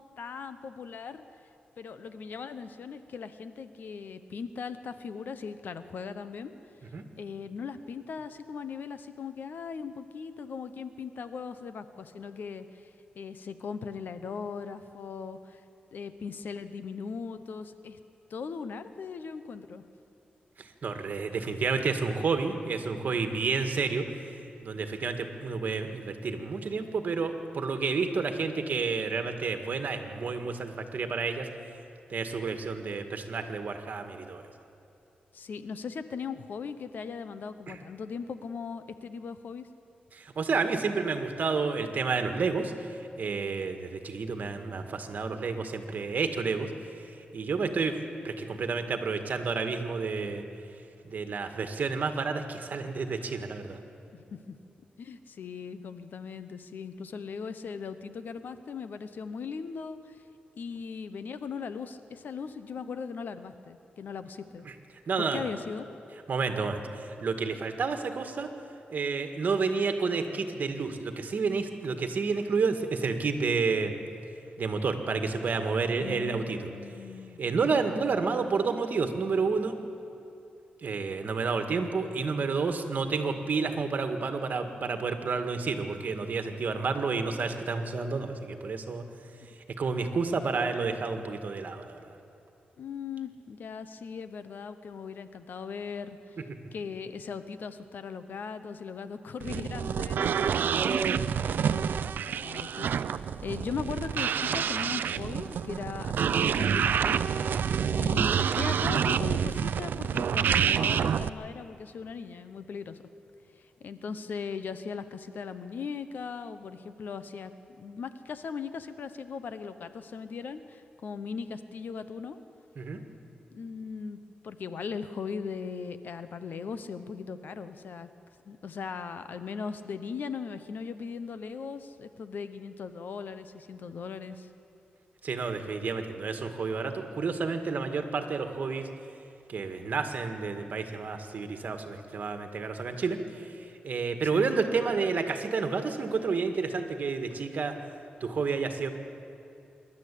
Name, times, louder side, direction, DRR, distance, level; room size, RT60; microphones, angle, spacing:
voice 1, 0.2-1.2 1.8-6.5 7.2-12.9 13.2-15.6 15.9-18.0 18.3-19.8 35.3-39.7 54.3-54.6 55.0-60.2 60.6-64.7 65.2-65.8 76.0-77.4 92.8-96.4 96.7-100.5 100.9-101.0 102.4-107.5 108.0-113.0 113.6-117.5 117.8-122.4 123.5-128.1 128.5-134.5 144.3-144.5, left 5 dB, 70° left, 11 dB, 1.0 m, -39 dB
voice 2, 20.6-24.1 24.6-31.5 32.1-34.5 37.7-37.8 40.1-42.9 43.2-48.0 48.2-50.4 51.0-53.8 64.7-64.8 65.1-65.5 66.3-68.5 68.9-73.9 74.6-76.7 77.4-79.7 80.8-89.0 89.8-92.2 100.7-101.2 107.6-107.9 122.8-123.0 135.2-138.9 139.5-147.8 148.2-148.9, right 4 dB, 55° right, 6 dB, 1.8 m, -30 dB
sound 1, 99.4-111.3, right 7 dB, 75° right, 0.5 m, -28 dB
25.5 x 12.0 x 8.5 m, 2.6 s
cardioid pair, 85°, 3 cm